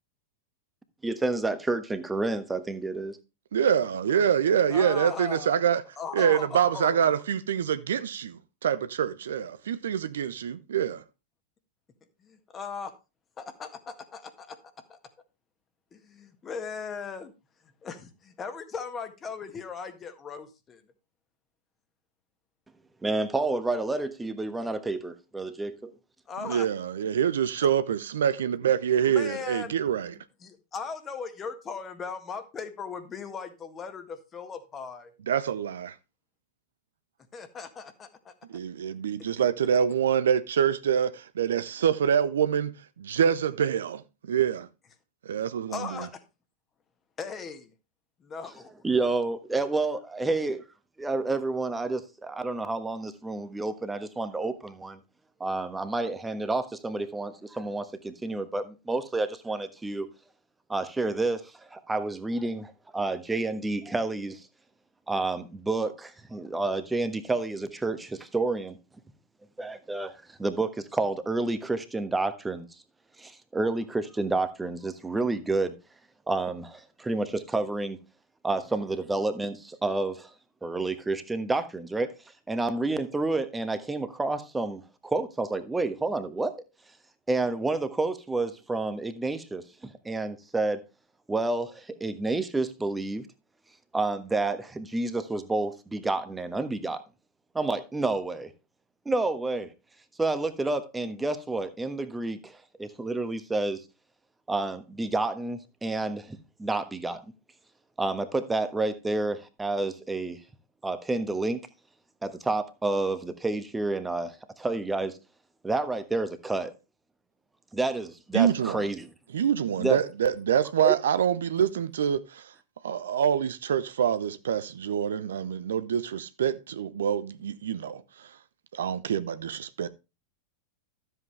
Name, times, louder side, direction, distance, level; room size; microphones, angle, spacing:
voice 1, 1.0-3.2 23.0-25.9 48.8-50.6 51.0-55.0 55.4-60.1 60.7-64.4 65.1-68.8 69.6-70.1 70.4-72.7 73.2-75.7 76.3-78.0 78.4-80.3 80.6-82.1 82.5-86.5 87.3-90.8 91.3-93.3 93.9-97.0 97.5-98.5 99.0-99.7 100.2-103.8 104.5-107.2 108.0-110.4 110.8-111.6 112.2-115.2 115.6-116.7 117.7-119.1 119.8-120.0 120.8-121.0, right 2 dB, 10° right, 1.3 m, -29 dB
voice 2, 3.5-5.8 6.1-11.0 26.4-30.1 35.3-36.0 38.5-44.0 44.3-44.7 45.3-45.9 118.3-118.8 119.3-122.5 122.8-128.3 128.7-129.9, right 8 dB, 70° right, 0.6 m, -26 dB
voice 3, 4.7-5.5 6.0-7.1 12.2-12.9 13.4-14.6 14.9-15.0 15.9-17.3 17.6-20.8 26.3-26.7 29.1-29.8 30.1-35.1 37.3-38.6 39.2-39.5 45.7-46.2 47.2-47.7 48.2-48.7 78.7-78.8, left 5 dB, 25° left, 1.7 m, -38 dB
12.5 x 7.9 x 3.3 m
figure-of-eight pair, 95°, 0 cm